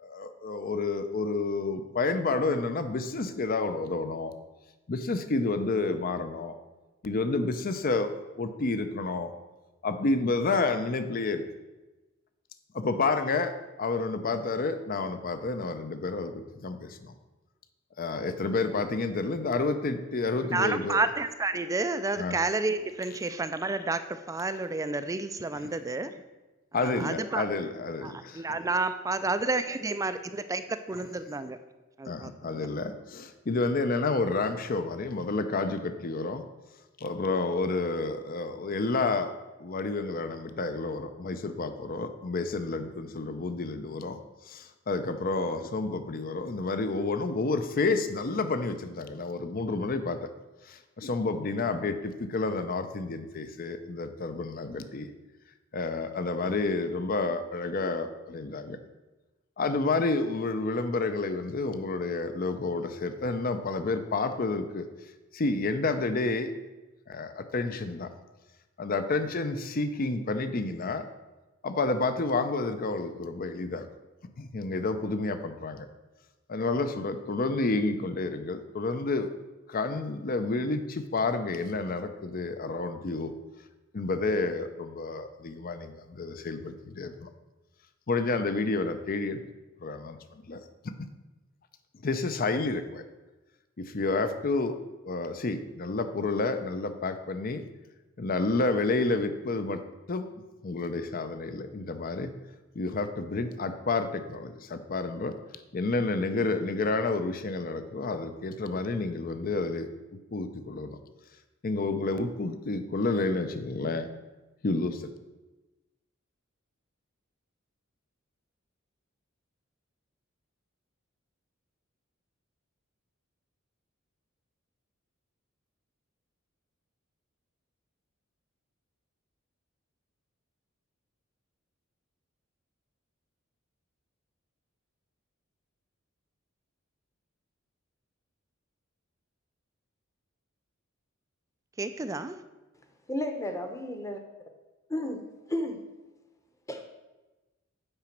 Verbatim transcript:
ஒரு ஒரு பயன்பாடும் என்னன்னா, பிசினஸ்க்கு ஏதாவது ஒண்ணு உதவணும். பிசினஸ்க்கு இது வந்து மாறணும். இது வந்து பிசினஸ ஒட்டி இருக்கணும். அப்படின்றது தான் நினைப்பிலேயே இருக்கு. அப்ப பாருங்க, அவர் ஒண்ணு பார்த்தாரு, நான் ஒண்ணு பார்த்தேன். நம்ம ரெண்டு பேரும் அத பத்தி தான் பேசினோம். அ எத்தனை பேர் பார்த்தீங்கன்னு தெரியல. இந்த அறுபத்தி எட்டு, அறுபத்தி நானும் ஏழு பார்த்தேன் சார் இது. அதாவது அ கேலரி டிஃபரன்ஷியேட் பண்ற மாரி டாக்டர் பாலுடைய அந்த ரீல்ஸ்ல வந்தது. அ அது இல்ல. அது அது பாத் இல்ல. அது அ இல்ல. நான் நான் பாத் அதுலயும் இதே மாரி இந்த டைப்ல குடுந்திருந்தாங்க. அது அ அது பார்த்தேன். இல்ல. இது வந்து என்னன்னா, ஒரு ரேம்ப் ஷோ மாரி. முதல்ல காஜு கட்லி வரும். அப்புறம் ஒரு அ எல்லா வடிவங்களான மிட்டாய்களும் வரும். மைசூர் பாக் வரும். பேசன் லட்டுன்னு சொல்ற பூந்தி லட்டு வரும். அதுக்கப்புறம் சோன் பப்படி வரும். இந்த மாரி ஒவ்வொன்னும் ஒவ்வொரு ஃபேஸ் நல்லா பண்ணி வச்சிருந்தாங்க. நான் ஒரு மூன்று முறை பார்த்தேன். சோன் பப்படின்னா அப்படியே டிப்பிக்கலா அந்த நார்த் இந்தியன் ஃபேஸு, இந்த டர்பன்லாம் கட்டி, அ அந்த மாரி ரொம்ப அழகா பண்ணியிருந்தாங்க. அது மாரி வி விளம்பரங்களை வந்து உங்களுடைய லோகோவோட சேர்த்தா இன்னும் பல பேர் பார்ப்பதற்கு C end of the day a attention தான். அந்த அட்டென்ஷன் சீக்கிங் பண்ணிட்டீங்கன்னா, அப்ப அத பார்த்து வாங்குவதற்கு அவங்களுக்கு ரொம்ப எளிதா இருக்கும். இவங்க ஏதோ புதுமையா பண்றாங்க. அதனால தான் சொல்றேன், தொடர்ந்து இயங்கிக் கொண்டே இருங்கள். தொடர்ந்து கண்ல விழிச்சு பாருங்க என்ன நடக்குது அரவுண்ட் யூ என்பதை ரொம்ப அதிகமா நீங்க வந்து அத செயல்படுத்திக்கிட்டே இருக்கணும். முடிஞ்சா அந்த வீடியோவ நான் தேடி எடுத்து ஒரு அனௌன்ஸ்மென்ட்ல this is highly required. If you have to a C நல்ல பொருள நல்லா பேக் பண்ணி, நல்ல விலையில விற்பது மட்டும் உங்களுடைய சாதனை இல்ல. இந்த மாரி you have to bring at bar technologies. At பார் என்றால் என்னென்ன நிகர நிகரான ஒரு விஷயங்கள் நடக்குதோ, அதற்கு ஏற்ற மாரி நீங்கள் வந்து அதில உட்புகுத்திக் கொள்ளணும். நீங்க உங்களை உட்புகுத்திக் கொள்ளலைன்னு வச்சுக்கோங்களேன், யூ லூஸ் இட். கேக்குதா? இல்ல, இல்ல. ரவி இல்ல.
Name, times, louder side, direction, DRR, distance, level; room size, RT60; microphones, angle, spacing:
voice 1, 0.0-4.3 4.9-6.5 7.0-8.1 8.4-9.3 9.8-11.4 12.7-17.1 18.0-21.0 22.2-22.4 26.7-28.4 32.1-36.4 37.0-39.3 39.6-44.2 44.5-50.3 50.7-55.1 55.7-58.8 59.6-64.9 65.3-66.5 67.1-68.1 68.8-71.1 71.6-73.9 74.4-75.9 76.5-79.3 79.7-83.3 83.9-87.3 88.1-89.4 89.8-90.2 90.5-90.6 92.0-93.0 93.8-94.8 95.0-97.6 98.2-99.8 100.1-100.3 100.6-102.3 102.7-105.3 105.7-109.9 110.3-111.0 111.6-114.1 114.6-115.1, left 3 dB, 45° left, 9 dB, 0.6 m, -30 dB
voice 2, 20.5-26.2 26.7-27.4 28.0-31.6 32.0-32.7 141.8-142.4, right 3 dB, 15° right, 11 dB, 0.4 m, -30 dB
voice 3, 143.1-144.2 144.9-145.2 145.5-145.8 146.7-146.8, left 1 dB, 15° left, 5 dB, 0.8 m, -32 dB
8.8 x 5.0 x 5.8 m, 1.1 s
head